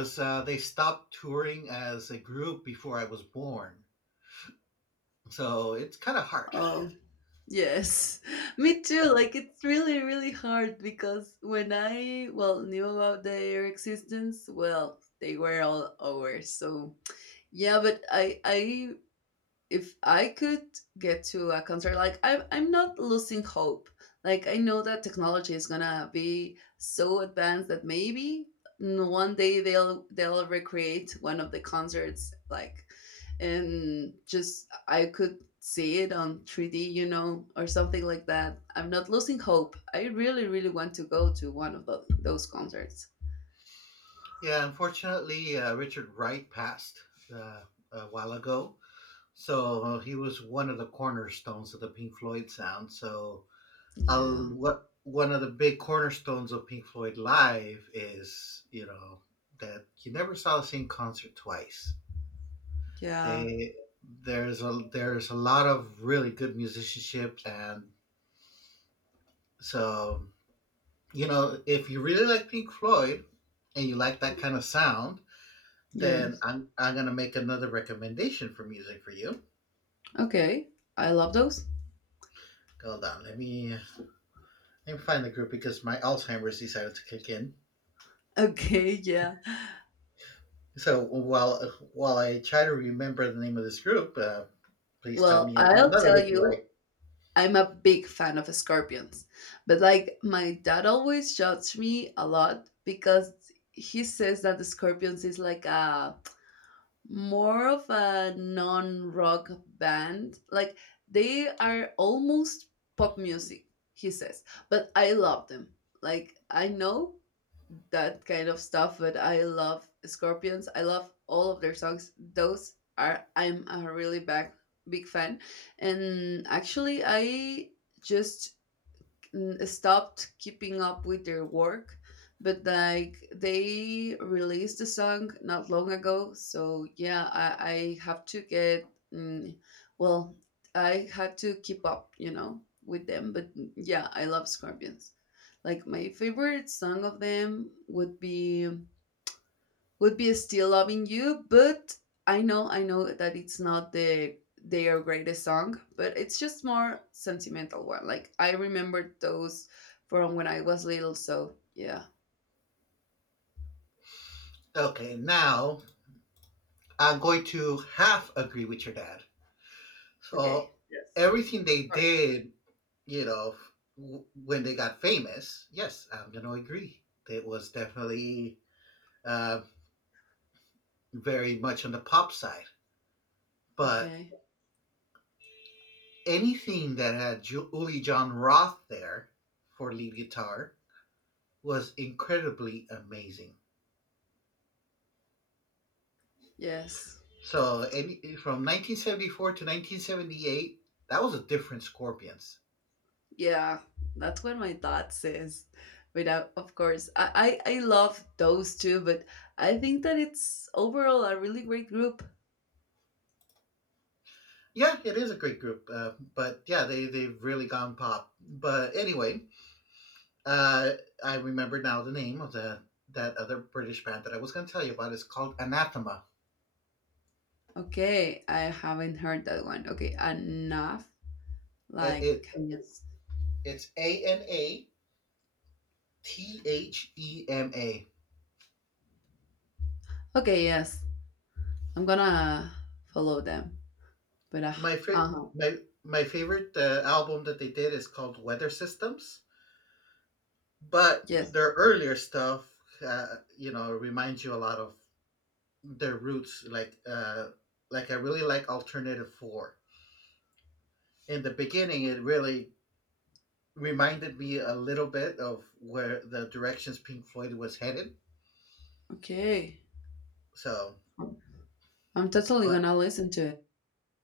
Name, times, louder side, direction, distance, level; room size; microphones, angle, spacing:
voice 1, 0.0-3.7 4.3-4.5 5.3-6.8 43.7-43.9 44.4-46.9 47.3-47.6 47.9-53.4 54.1-54.8 55.1-59.1 59.6-61.9 63.2-63.7 64.0-67.8 69.6-70.3 71.1-73.2 73.7-75.6 76.0-79.4 82.3-82.5 82.8-84.1 84.9-87.5 90.2-90.4 90.8-94.4 95.0-96.5 164.0-164.5 164.7-165.9 167.0-169.2 169.6-170.6 171.2-172.5 173.1-173.7 174.0-176.9 177.3-178.5 179.2-179.6 181.1-182.7 183.8-184.1 185.4-189.2 189.8-190.7 191.6-193.5 196.8-197.0 197.4-200.7 201.1-202.5 214.3-214.4 214.7-216.1 216.4-222.8 223.1-226.2 232.0-232.4 233.6-234.8 236.2-238.0 244.8-245.2 245.5-245.8 246.0-249.4 250.8-251.2 251.5-252.6 252.9-254.9 255.8-257.5 257.9-259.7 261.3-262.7 263.8-268.1 270.6-270.9 272.6-272.8, equal, 20° left, 0.9 m, -31 dB
voice 2, 6.5-6.9 7.5-14.9 15.2-18.9 19.7-20.6 21.0-23.8 24.2-26.5 26.8-28.4 28.8-32.7 32.9-35.3 35.6-39.7 39.9-42.9 44.2-44.4 54.0-54.4 63.0-63.5 75.9-76.3 80.2-80.6 81.0-81.6 88.4-89.8 95.1-96.6 97.4-102.6 102.9-103.3 103.8-106.1 107.1-112.6 113.0-113.6 114.0-115.7 116.0-116.2 116.5-117.1 117.7-122.6 123.0-124.5 124.9-127.6 128.0-128.5 129.3-131.8 132.4-138.8 139.1-140.3 140.7-142.6 142.9-144.9 145.6-148.8 150.0-151.8 152.3-154.3 154.6-161.5 161.8-162.0 170.4-170.6 170.9-171.0 171.9-172.0 184.0-184.2 196.6-197.1 203.4-203.8 204.2-212.1 227.8-231.0 231.9-232.2 232.5-232.8 240.3-240.9 242.0-242.8 243.1-243.6 244.5-244.9 245.1-245.4 251.3-251.4 269.2-269.7 271.2-271.3 272.1-273.5, left 5 dB, 60° left, 0.4 m, -28 dB
5.1 x 2.4 x 2.3 m
head